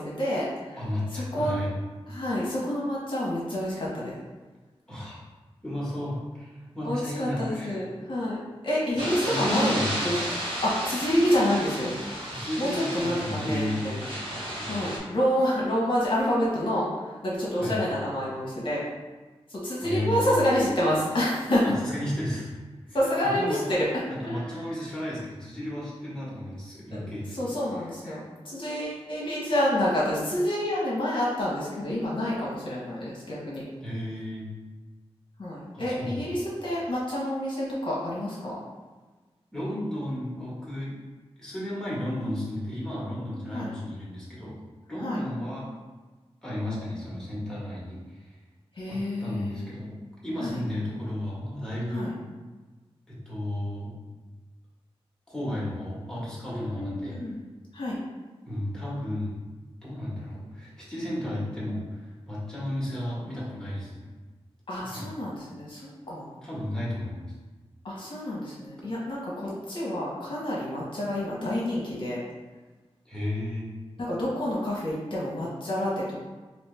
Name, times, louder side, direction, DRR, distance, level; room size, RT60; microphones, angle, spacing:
voice 1, 0.0-0.8 1.1-1.7 2.1-4.1 6.9-8.4 8.6-9.8 10.0-10.2 10.6-11.9 12.6-14.0 14.7-16.9 17.2-18.8 19.5-21.6 22.9-24.4 27.4-33.6 35.4-38.6 43.5-43.7 45.0-45.2 48.8-49.7 50.4-50.5 51.9-52.1 56.5-57.4 57.7-58.0 64.7-66.3 67.8-72.2 74.0-76.3, equal, 55° left, -7 dB, 1.0 m, -28 dB
voice 2, 0.8-1.7 4.9-5.2 5.6-7.8 8.9-10.1 12.3-14.0 14.6-14.8 17.6-17.8 19.8-20.4 21.6-22.5 22.9-23.0 23.2-23.6 24.0-28.2 33.8-34.5 35.7-36.2 39.5-41.0 41.4-44.6 44.9-45.7 46.4-48.4 48.9-50.0 50.2-52.1 53.1-53.9 55.3-57.2 58.4-59.5 59.8-64.1 64.8-65.1 66.4-67.2 69.4-69.6 73.0-73.7, left 1 dB, 5° left, -8 dB, 1.5 m, -33 dB
sound 1, 9.0-15.0, equal, 55° right, 1.3 m, -33 dB
3.2 x 3.0 x 3.3 m, 1.3 s
wide cardioid pair, 60°, 10 cm